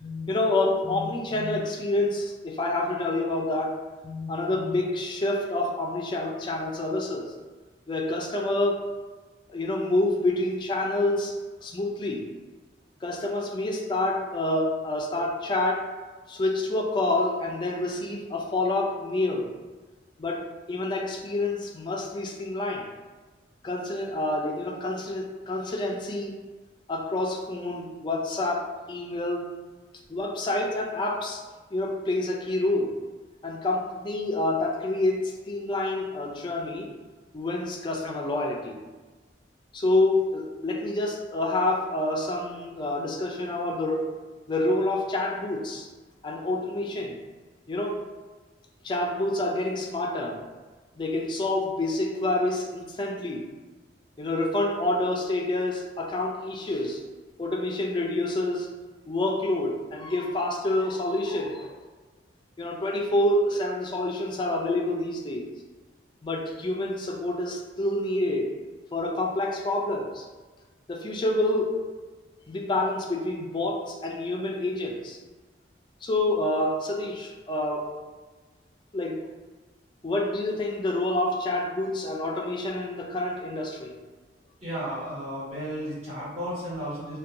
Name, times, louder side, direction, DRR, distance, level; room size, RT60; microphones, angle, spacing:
voice 1, 0.0-3.8 4.0-7.3 7.9-8.8 9.5-11.4 11.6-12.2 13.0-15.9 16.3-19.5 20.2-22.9 23.6-26.3 26.9-29.5 30.1-31.4 31.7-33.0 33.4-36.9 37.3-38.8 39.7-44.1 44.5-45.9 46.2-47.2 47.7-48.0 48.8-50.4 51.0-53.4 54.2-57.0 57.4-58.7 59.1-61.7 62.6-65.4 66.2-68.5 68.9-70.3 70.9-71.8 72.5-75.2 76.0-77.9 78.9-79.2 80.0-83.9, left 2 dB, 25° left, -1 dB, 0.3 m, -27 dB
voice 2, 84.6-87.2, equal, 35° right, -12 dB, 1.4 m, -33 dB
2.6 x 2.2 x 2.5 m, 1.3 s
head